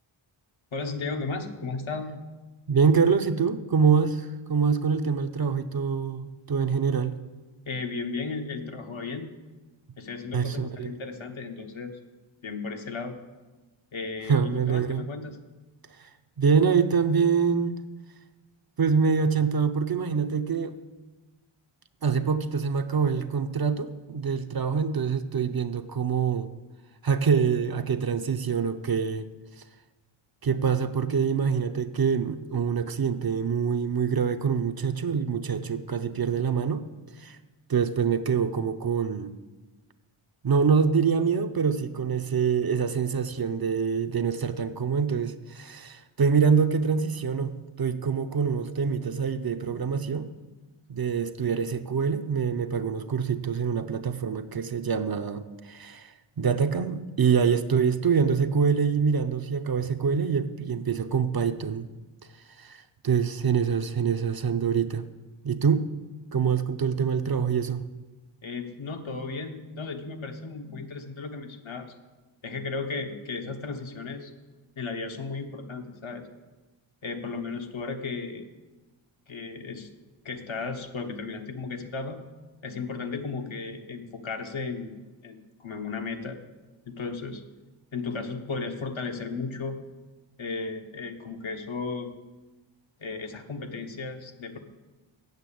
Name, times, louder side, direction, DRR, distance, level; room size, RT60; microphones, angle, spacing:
voice 1, 0.7-2.1 7.7-9.3 10.0-12.0 12.4-13.2 13.9-15.4 68.4-71.9 72.4-74.3 74.8-76.2 77.0-78.4 79.3-79.9 80.2-82.2 82.6-84.9 85.2-86.4 86.9-87.4 87.9-89.8 90.4-92.1 93.0-94.6, left 4 dB, 70° left, 4 dB, 1.2 m, -35 dB
voice 2, 2.7-7.1 10.3-11.0 14.3-15.0 16.0-16.1 16.4-17.8 18.8-20.8 22.0-26.5 27.0-29.3 30.4-36.8 37.2-37.4 37.7-39.4 40.4-50.3 50.9-61.9 62.6-65.1 65.4-65.9 66.3-67.8, right 6 dB, 45° right, 9 dB, 0.7 m, -25 dB
8.2 x 6.7 x 8.4 m, 1.2 s
wide cardioid pair, 70°, 50 cm